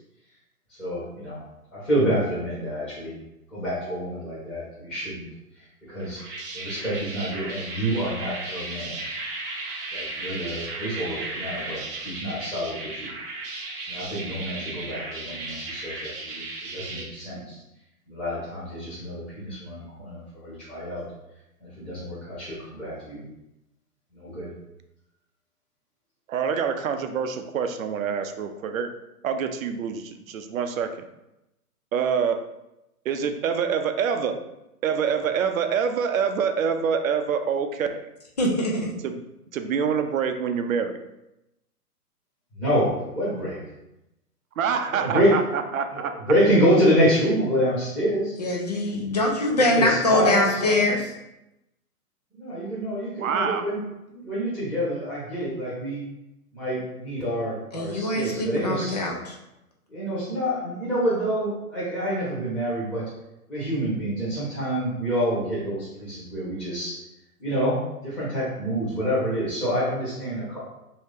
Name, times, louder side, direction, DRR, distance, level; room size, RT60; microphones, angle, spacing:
voice 1, 0.8-1.4 1.7-3.2 3.5-5.3 5.9-6.2 6.5-9.0 9.9-13.1 13.9-16.4 16.7-17.6 18.1-21.0 21.6-23.2 24.1-24.5 42.6-43.6 44.9-45.3 45.9-48.4 49.5-51.0 52.3-53.8 54.2-56.0 56.5-59.0 59.9-63.0 63.5-67.0 67.4-70.6, equal, 5° left, -11 dB, 0.8 m, -27 dB
sound 1, 6.0-17.1, right 2 dB, 35° right, 0.9 m, -35 dB
voice 2, 26.3-28.9 29.2-30.9 31.9-32.4 33.1-34.4 34.8-38.1 39.0-39.2 39.5-41.0 44.6-46.1 53.2-53.6, right 6 dB, 60° right, 7 dB, 0.6 m, -26 dB
voice 3, 38.4-38.9 48.4-51.1 57.7-59.3, left 1 dB, 30° left, 0 dB, 0.3 m, -23 dB
3.1 x 2.7 x 3.3 m, 0.90 s
hypercardioid pair, 135°, 46 cm